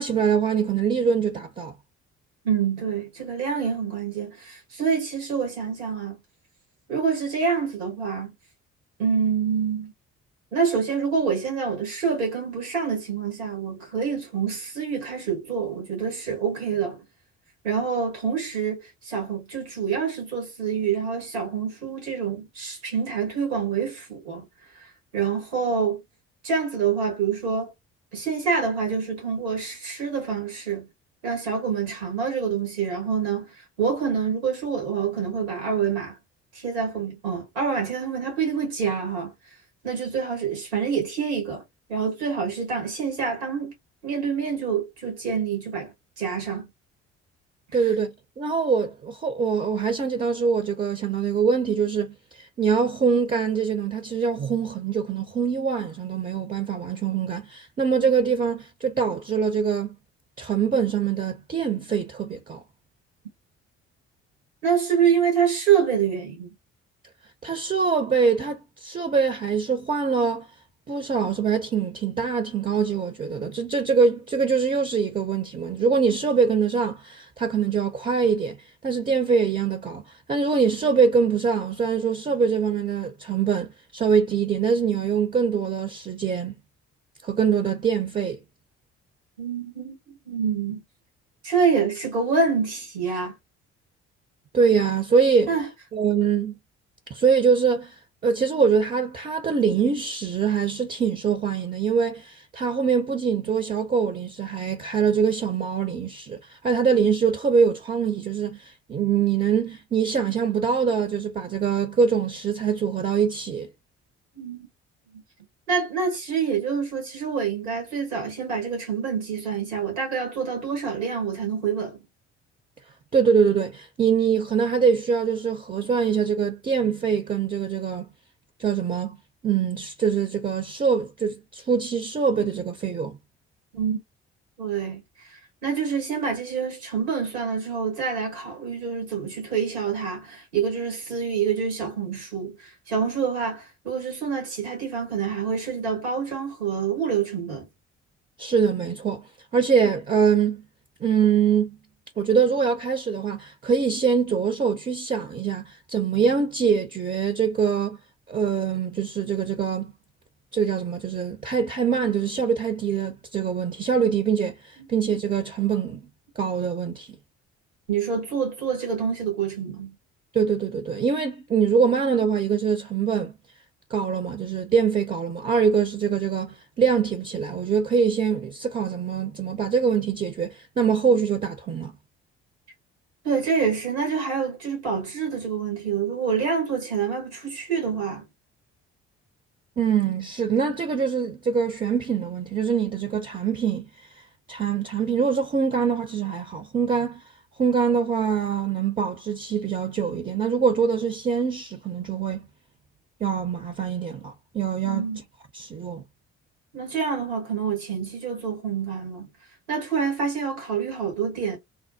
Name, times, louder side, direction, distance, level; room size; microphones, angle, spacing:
voice 1, 0.0-1.7 47.7-59.9 60.4-62.6 67.4-70.5 70.9-78.6 78.8-80.0 80.3-86.6 87.2-88.4 94.5-95.6 95.9-96.5 97.1-97.9 98.2-113.7 123.1-128.1 128.6-129.2 129.4-133.2 148.4-149.2 149.5-150.6 151.0-151.8 152.2-158.0 158.3-159.9 160.5-166.0 166.4-167.2 170.3-173.3 173.9-181.9 189.8-193.9 194.5-197.2 197.6-202.5 203.2-205.1 205.5-206.0, right 6 dB, 25° right, 0.7 m, -23 dB
voice 2, 2.4-6.2 6.9-8.3 9.0-9.9 10.5-17.0 17.6-24.4 24.7-26.0 26.4-27.7 28.1-30.9 31.2-36.2 36.5-39.3 39.8-41.6 41.9-43.7 44.0-46.7 64.6-66.5 89.4-90.8 91.4-93.4 95.5-95.7 114.3-114.7 115.1-115.2 115.7-122.0 133.7-134.0 134.6-147.7 167.9-169.9 183.2-188.2 204.8-205.2 206.7-209.3 209.7-211.6, right 6 dB, 85° right, 1.6 m, -26 dB
3.4 x 2.1 x 2.7 m
hypercardioid pair, 50°, 33 cm